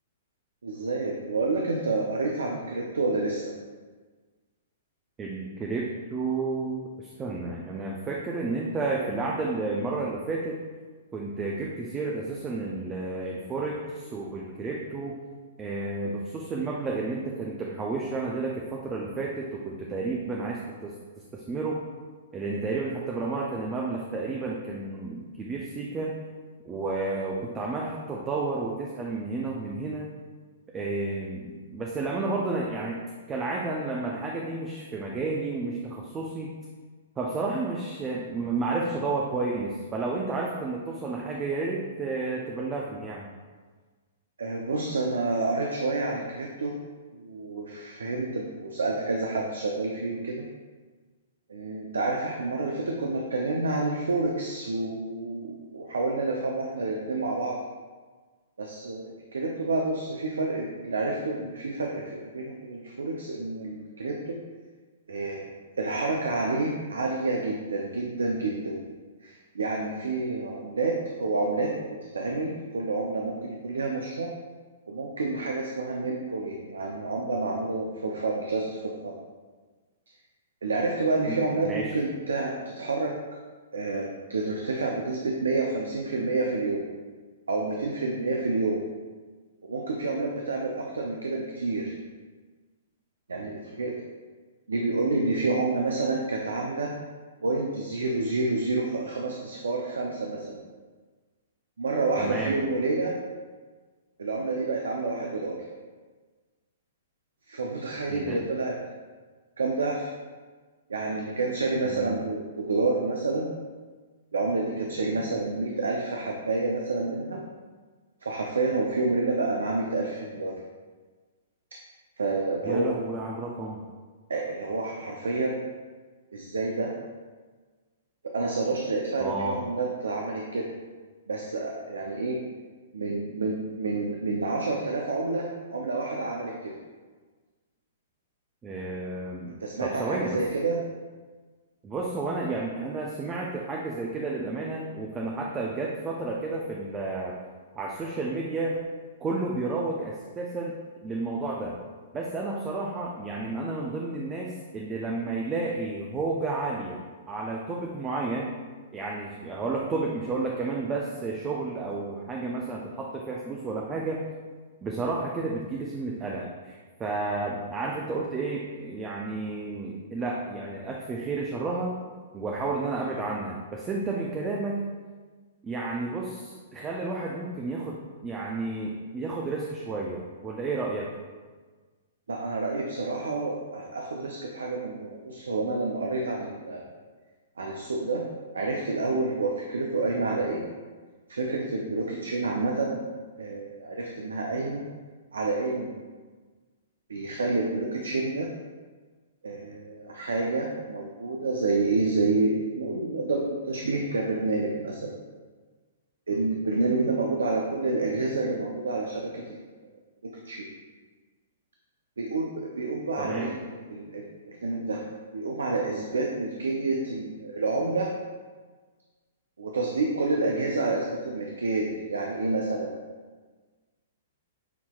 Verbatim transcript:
ازيك؟ بقول لك، انت قريت عن الكريبتو ولا لسه؟ الكريبتو، استنى. انا فاكر ان انت في القعده المره اللي فاتت كنت جبت سيره اساسا ال- الفوركس والكريبتو، آه، بخصوص المبلغ اللي انت كنت محوشه على ديلك الفتره اللي فاتت، وكنت تقريبا عايز تستس- تستثمره، لان تقريبا حتى بالعماره كان المبلغ تقريبا كان كبير سيكا. و- وكنت عمال حتى تدور وتسال من هنا ومن هنا. آم، بس الأمانة برضه أنا يعني كالعادة، أنا لما الحاجة دي مش في مجالي ومش تخصصي، فبصراحة مش م- ما عرفتش أدور كويس. فلو أنت عرفت إنك توصل لحاجة يا ريت آه، تبلغني يعني. آه، بص، انا قريت شويه عن الكريبتو وفهمت وسالت كذا حد شغال فيه وكده. آه، انت عارف احنا المره اللي فاتت كنا اتكلمنا عن الفوركس و... وحاولنا نفهمه احنا الاتنين مع بعض. بس آه، الكريبتو بقى، بص، في فرق اللي عرفته ان في فرق في بينه وبين الفوركس، ان الكريبتو آه، الحركه عليه عاليه جدا جدا جدا. يعني في عملات، هو عملات بتتعمل، كل عملة ممكن يكون ليها مشروع، وممكن حاجة اسمها ميم كوين، يعني عملة معمولة فور فن، جاست فور فن. اللي عرفته بقى ان م- في عملات ماشي. ممكن تع- تتحرك، آه، ترتفع بنسبة مية وخمسين في المية في اليوم، او ميتين في المية في اليوم. وممكن في عملات بتعمل اكتر من كده بكتير. يعني في اللي بيقول لي ان في عملة مثلا كانت عاملة بوينت زيرو زيرو زيرو خمس اصفار خمسة مثلا، مرة واحدة في تمام. يوم وليلة العملة دي بقت عاملة واحد دولار. إيه فمتخيل ده؟ طلعت كام ضعف؟ يعني اللي كان شاري مثلا م- ب- بدولار مثلا، العملة دي كان شاري مثلا مية ألف حباية مثلا منها، فحرفيا هو في يوم وليلة بقى معاه مية ألف دولار. فاللي يا هو لهوي على الرقم! اللي هو حرفيا، ازاي ده؟ انا سرشت لقيت فعلا في آه. عملات عملت كده. بس يعني ايه، من من من من عشرة آلاف عملة، عملة واحدة عملت كده. آم، انت طب سمعت عن حاجة ثواني زي بس. كده؟ بص، هو انا يعني انا سمعت حاجه زي كده للامانه، وكانوا حتى جت فتره كده في ال- على السوشيال ميديا كله بيروج اساسا للموضوع ده. بس انا بصراحه يعني انا من ضمن الناس اللي لما يلاقي هوجه عاليه على توبيك معين، يعني هقول لك توبيك، مش هقول لك كمان بس شغل او حاجه مثلا تتحط فيها فلوس ولا حاجه، بصراحة كده بتجيلي سنة قلق. فعارف انت قلت ايه يعني؟ لا يعني اكفي خير شرها، واحاول ان انا ابعد عنها. بس انت من كلامك يعني بص، خلي الواحد ممكن ياخد يعني ياخد ريسك شوية، ولا ايه رأيك؟ لا، انا رايي بصراحه اخد ريسك في حاجه مضمونه. بص، هو انا لما قريت عن ال- عن السوق ده، عرفت الاول هو فكرته قايمه على ايه. فكره البلوك تشين عامه، آه، عرفت انها قايمه على انه بيخلي البلوك تشين ده آه، حاجه موجوده زي ايه، زي نقدر تشبيه كبرنامج مثلا. ان البرنامج ده موجود على كل الاجهزه اللي موجوده على شبكه البلوك تشين. بيقول بيقوم بقى على تمام. ايه ال- البرنامج ده؟ بيقوم على اثبات ملكيه ال- العمله، وتصديق كل الاجهزه على اثبات الملكيه دي. يعني ايه مثلا؟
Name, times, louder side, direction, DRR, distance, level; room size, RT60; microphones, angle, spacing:
voice 1, 0.6-3.5 44.4-46.8 47.1-50.4 51.5-57.6 58.6-64.4 65.1-65.5 65.8-68.8 69.2-71.7 72.1-74.3 74.9-79.2 80.6-83.1 83.7-86.9 87.5-88.8 89.6-91.9 93.3-93.9 94.7-96.9 97.4-100.6 101.8-103.2 104.2-105.6 107.5-108.7 109.6-110.1 110.9-113.5 114.3-117.4 118.2-120.5 122.2-123.1 124.3-125.6 126.3-126.9 128.3-130.7 131.3-132.4 132.9-136.7 139.6-140.8 182.3-186.8 187.6-188.2 188.5-190.6 191.3-193.1 193.4-194.8 195.3-196.1 197.1-198.5 199.4-205.2 206.3-209.6 210.4-210.7 212.2-215.0 215.3-218.1 219.6-222.9, right 3 dB, 85° right, 0 dB, 0.4 m, -29 dB
voice 2, 5.2-10.6 11.1-15.2 15.6-20.9 21.3-21.8 22.3-26.1 26.6-30.1 30.7-33.0 33.3-36.5 37.2-43.3 81.3-81.9 102.2-102.6 108.1-108.4 111.8-112.2 122.6-123.8 129.2-129.6 138.6-139.6 139.8-140.4 141.8-147.4 147.8-148.9 149.2-150.7 151.0-151.8 152.1-157.0 157.3-158.6 158.9-164.2 164.8-171.9 172.3-174.9 175.6-181.1 213.2-213.6, right 3 dB, 20° right, -2 dB, 0.4 m, -31 dB
5.8 x 2.8 x 2.3 m, 1.4 s
hypercardioid pair, 130°, 0 cm